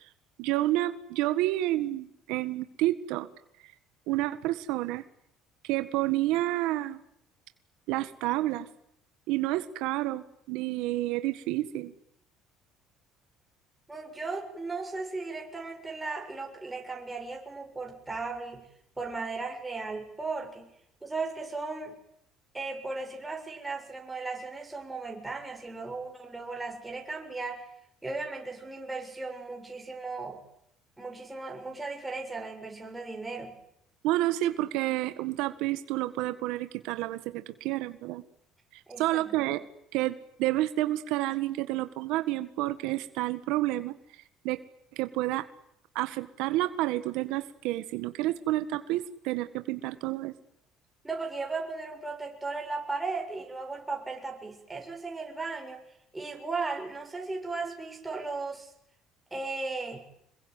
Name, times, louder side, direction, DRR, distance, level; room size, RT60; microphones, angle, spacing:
voice 1, 0.4-3.3 3.6-3.7 4.1-5.0 5.6-7.0 7.9-8.7 9.3-11.9 34.0-38.2 38.7-39.6 39.9-44.6 44.9-45.5 45.9-50.3, right 16 dB, 80° right, 11 dB, 1.7 m, -29 dB
voice 2, 13.9-18.7 19.0-20.7 21.0-22.0 22.5-27.7 28.0-30.4 31.0-33.5 38.9-39.4 51.0-55.8 56.1-58.7 59.3-60.0, right 3 dB, 10° right, 2 dB, 7.0 m, -36 dB
27.0 x 22.5 x 9.6 m, 0.74 s
cardioid pair, 145°, 0 cm